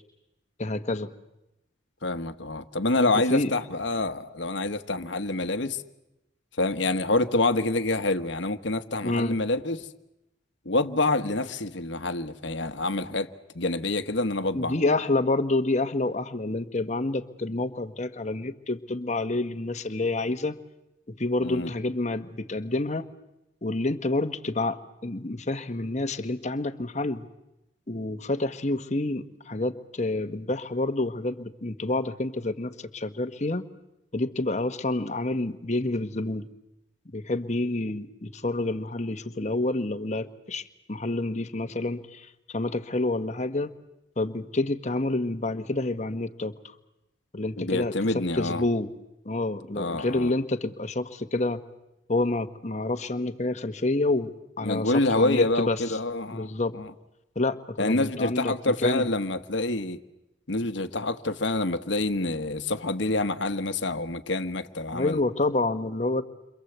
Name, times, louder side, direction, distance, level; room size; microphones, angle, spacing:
voice 1, 0.6-1.1 3.3-3.5 9.0-9.4 14.5-20.6 21.1-23.1 23.6-27.3 27.9-33.7 34.1-36.5 37.1-40.6 40.9-43.7 44.2-46.6 47.3-48.9 49.2-51.6 52.1-55.8 56.3-56.7 57.3-58.5 58.8-59.0 64.9-66.2, left 2 dB, 35° left, 1.2 m, -28 dB
voice 2, 2.0-5.8 6.6-9.9 10.6-13.3 13.5-14.8 21.4-21.7 47.6-48.6 49.8-50.3 54.6-56.9 57.8-60.0 60.5-65.2, left 2 dB, 70° left, 1.3 m, -27 dB
29.0 x 25.5 x 8.1 m
head